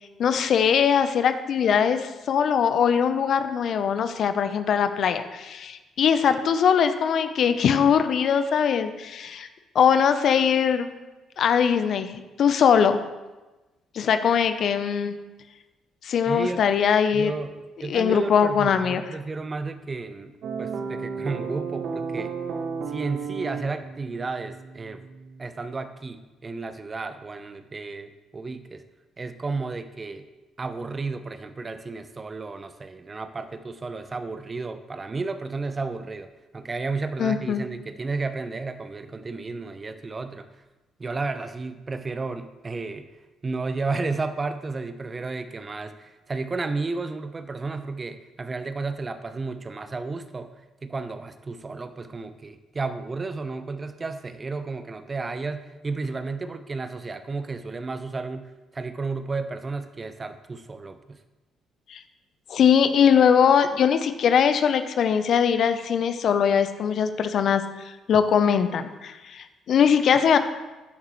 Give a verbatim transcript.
No sé, hacer actividades solo o ir a un lugar nuevo, no sé, por ejemplo, a la playa. Y estar tú solo es como de que, qué aburrido, ¿sabes? O no sé, ir a Disney, tú solo. Está como de que mm, sí me Sí, yo, gustaría ir yo, yo en también en lo grupo con amigos. personal prefiero más de que, pues, de que con un grupo, porque si en sí hacer actividades eh, estando aquí en la ciudad o en donde te ubiques, es como de que aburrido, por ejemplo, ir al cine solo, no sé, ir a una parte tú solo, es aburrido. Para mí lo personal es aburrido, aunque hay muchas personas que dicen Ujú. de que tienes que aprender a convivir contigo mismo y esto y lo otro. Yo la verdad sí prefiero eh, no llevar esa parte, o sea, sí prefiero de que más salir con amigos, un grupo de personas, porque al final de cuentas te la pasas mucho más a gusto que cuando vas tú solo, pues como que te aburres o no encuentras qué hacer o como que no te hallas, y principalmente porque en la sociedad como que se suele más usar un, salir con un grupo de personas que estar tú solo, pues. Sí, y luego yo ni siquiera he hecho la experiencia de ir al cine solo, ya ves que muchas personas lo comentan. Ni siquiera se me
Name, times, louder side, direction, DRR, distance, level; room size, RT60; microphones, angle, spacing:
voice 1, 0.2-9.5 9.7-10.9 11.4-13.0 13.9-15.2 16.0-17.3 17.9-19.0 37.2-37.6 61.9-62.0 62.5-67.6 68.1-70.4, left 7 dB, 60° left, 9 dB, 0.9 m, -21 dB
voice 2, 16.3-16.6 17.1-20.3 20.6-22.3 22.9-25.0 25.4-28.8 29.2-30.2 30.6-40.5 41.0-43.1 43.4-50.5 50.8-61.2, right 3 dB, 35° right, 10 dB, 1.0 m, -32 dB
sound 1, 20.4-25.5, right 5 dB, 60° right, 1.1 m, -33 dB
13.5 x 10.5 x 3.3 m, 1.1 s
hypercardioid pair, 50°, 0 cm